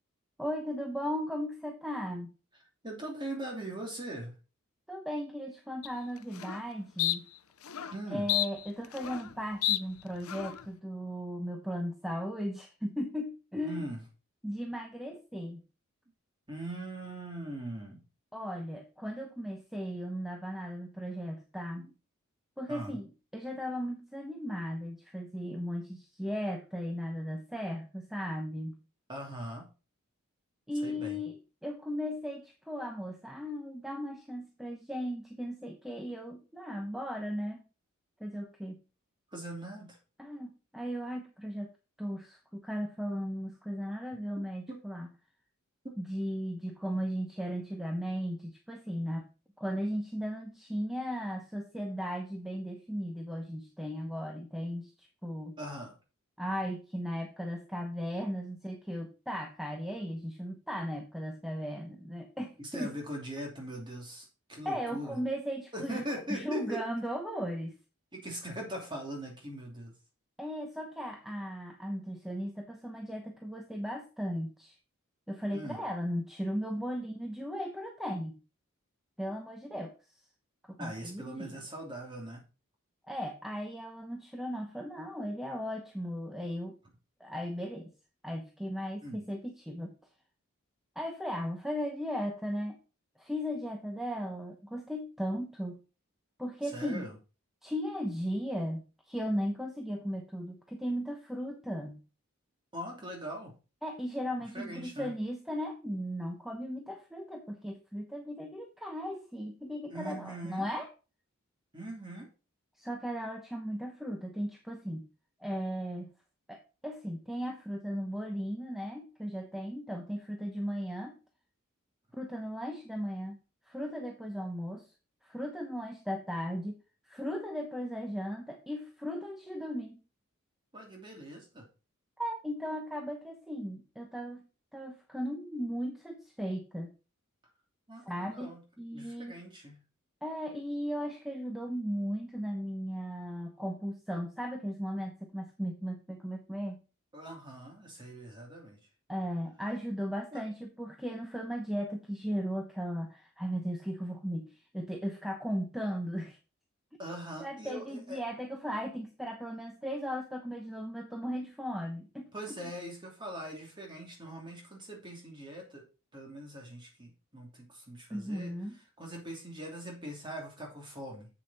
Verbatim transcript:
Oi, tudo bom? Como que você tá? Eu tô bem, Davi. E você? Tô bem, queria te contar uma novidade. Hum, É, eu tô fazendo parte de um projeto do meu plano de saúde hum, de emagrecer. hum. Olha, quando eu comecei, eu não dava nada no projeto, tá? Porque Ah, assim, eu já tava muito desanimada de fazer um monte de dieta e nada dar certo, sabe? aham, sei bem. E eu comecei, tipo, a moça, ah, dá uma chance pra gente, que não sei o quê. E eu, ah, bora, né? Fazer o quê? Fazendo nada. Ah, aí eu, ai, que projeto tosco. O cara falando umas coisas nada a ver, o médico lá, de, de como a gente era antigamente. Tipo assim, na, quando a gente ainda não tinha a sociedade bem definida, igual a gente tem agora, entende? Tipo, Aham, ai, que na época das cavernas, não sei o que. Eu, tá, cara, e aí? A gente não tá na época das cavernas, né? isso tem a ver com a dieta, meu Deus. Que É, eu loucura. comecei, tipo, ju- julgando horrores. O que que esse cara tá falando aqui, meu Deus? É, só que a, a, a nutricionista passou uma dieta que eu gostei bastante. Eu falei pra Hum. ela, não tira o meu bolinho de whey protein, pelo amor de Deus. Que eu Ah, esse cansei pelo menos é disso. saudável, né? É, aí ela não tirou não, falou, não, ele é ótimo. Aí eu, aí beleza. Aí fiquei mais Hum, receptiva. Aí eu falei, ah, vou fazer a dieta, né? Fiz a dieta dela, gostei tanto. Porque assim, sério? tinha dia que eu nem conseguia comer tudo, porque tem muita fruta. Ó, que legal. É, e geralmente Diferente, né? nutricionista, né, não come muita fruta, porque fruta vira glicase, piriri-pororó, não Uhum, é? uhum. Só que a dela tinha muita fruta. Tem tipo assim, é, é, assim, tem a fruta no bolinho, né, que eu já tenho. Então, tem fruta de manhã, fruta no lanche da manhã, fruta depois do almoço, fruta no lanche da tarde, fruta depois da janta e fruta antes de dormir. Pô, que beleza. Então acaba que assim, eu tava, tava ficando muito satisfeita, Ó, que sabe? legal. E, Diferente. é, e eu acho que ajudou muito na minha compulsão. Sabe aqueles momentos que você começa a comer, comer, comer, comer, comer? Aham, eu sei exatamente. É, ajudou bastante, porque não foi uma dieta que gerou aquela, ai meu Deus, o que que eu vou comer? Eu, te- eu ficar contando. Aham, Já e eu, teve é, dieta que eu falei, ai, tem que esperar pelo menos três horas para comer de novo, mas eu tô morrendo de fome. pois é, é isso que eu ia falar, é diferente. Normalmente, quando você pensa em dieta, pelo menos a gente que não tem costume de fazer, Uhum. quando você pensa em dieta, você pensa, ah, eu vou ficar com fome.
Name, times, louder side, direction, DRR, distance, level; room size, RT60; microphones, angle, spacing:
voice 1, 0.4-2.3 4.9-7.3 8.1-13.8 14.4-15.6 18.3-21.9 22.6-23.1 23.3-28.8 30.7-31.3 31.6-37.6 38.2-38.8 40.2-41.7 42.0-45.1 46.0-49.3 49.6-55.6 56.4-62.9 64.6-66.0 66.3-67.8 70.4-74.8 75.3-78.4 79.2-79.9 80.6-81.6 83.1-86.8 87.2-87.9 88.2-89.9 91.0-92.8 93.2-95.8 96.4-97.1 97.6-102.0 103.8-110.9 112.8-115.1 115.4-116.1 116.5-121.2 122.1-123.4 123.7-124.9 125.2-126.8 127.1-130.0 132.2-134.4 134.7-136.9 138.1-139.3 140.2-146.8 149.1-156.4 157.4-162.3 168.1-168.8, equal, ahead, 3 dB, 0.9 m, -36 dB
voice 2, 2.8-4.4 7.9-8.3 13.6-14.0 16.5-18.0 21.8-21.9 22.7-23.0 29.1-29.7 30.8-31.2 39.3-40.0 44.7-44.8 45.8-45.9 55.6-56.0 62.4-65.2 65.7-66.8 68.1-69.9 75.5-75.8 80.8-82.4 89.0-89.2 96.6-97.2 102.7-103.6 104.5-105.2 109.9-110.7 111.7-112.3 130.7-131.7 137.9-138.6 138.9-139.8 147.1-148.8 150.3-150.4 157.0-158.2 162.3-165.8 166.1-168.5 169.0-171.4, right 1 dB, 20° right, 1 dB, 2.7 m, -41 dB
sound 1, 5.8-5.9 6.3-6.6 7.0-7.2 7.7-7.9 8.3-9.3 9.6-9.8 10.3-10.6, left 13 dB, 80° left, 0.6 m, -30 dB
8.0 x 7.0 x 4.2 m, 0.32 s
head